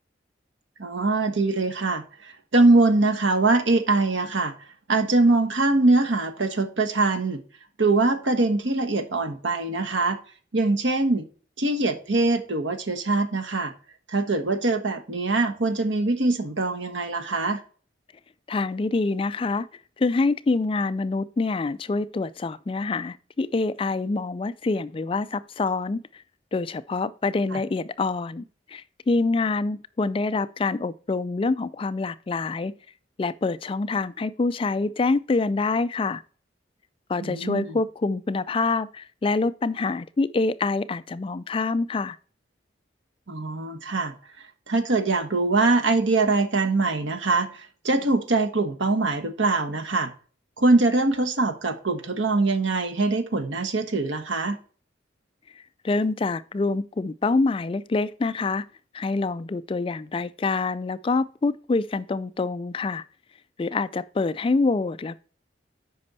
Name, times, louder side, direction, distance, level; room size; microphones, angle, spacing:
voice 1, 0.8-4.5 4.9-7.4 7.8-10.2 10.5-11.3 11.6-13.7 14.1-17.6 27.5-27.6 37.2-37.8 43.3-44.1 44.7-50.1 50.6-54.6, right 3 dB, 85° right, 1.2 m, -23 dB
voice 2, 18.5-19.7 20.0-26.0 26.5-28.4 28.7-32.7 33.2-36.2 37.1-42.2 55.8-58.6 58.9-63.0 63.6-65.2, left 3 dB, 30° left, 0.3 m, -26 dB
8.4 x 5.4 x 4.1 m
head